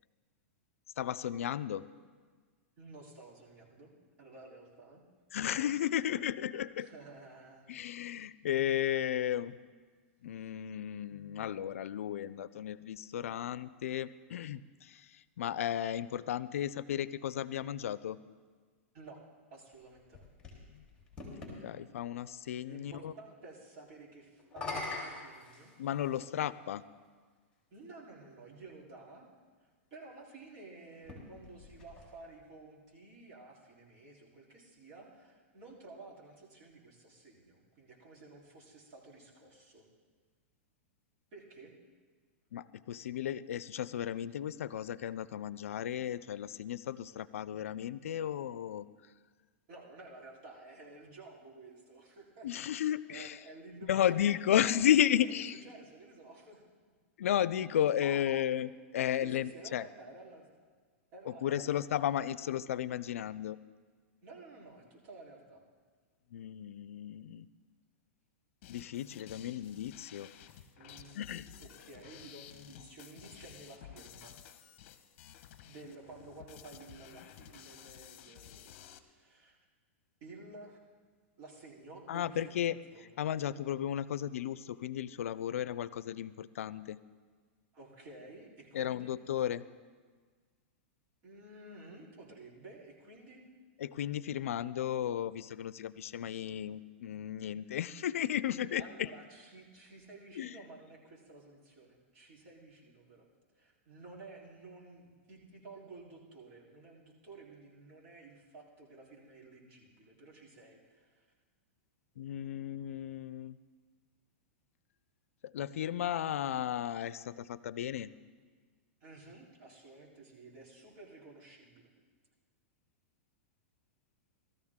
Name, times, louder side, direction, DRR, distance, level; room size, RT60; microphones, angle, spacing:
voice 1, 1.0-1.8 5.3-6.9 7.7-9.6 10.2-14.6 15.4-18.2 21.3-23.1 25.8-26.8 42.5-48.9 52.4-53.3 53.9-55.5 57.2-59.8 61.3-63.6 66.3-67.5 68.7-70.3 71.2-71.5 82.1-82.8 83.2-87.0 88.7-89.6 93.8-99.1 100.4-100.5 112.2-113.6 115.5-118.1, left 10 dB, 80° left, 17 dB, 0.4 m, -34 dB
voice 2, 2.8-3.9 4.2-5.0 6.8-7.7 18.9-19.2 19.5-20.3 22.7-25.7 27.7-29.3 29.6-39.8 41.3-41.7 49.7-52.5 53.1-57.0 58.0-58.3 59.2-60.5 61.1-62.0 64.2-65.6 70.8-71.2 71.6-74.3 75.7-78.8 79.0-79.6 80.2-80.8 81.4-83.0 87.7-89.1 91.2-93.4 98.4-103.3 103.6-111.3 119.0-121.9, right 3 dB, 45° right, -4 dB, 3.5 m, -53 dB
sound 1, 19.9-21.6 24.4-26.2 27.1-27.2 30.9-32.5, left 2 dB, 10° left, 3.5 m, -43 dB
sound 2, 68.6-79.0, left 10 dB, 50° left, 0.9 m, -54 dB
18.0 x 13.5 x 3.6 m, 1.5 s
hypercardioid pair, 140°, 7 cm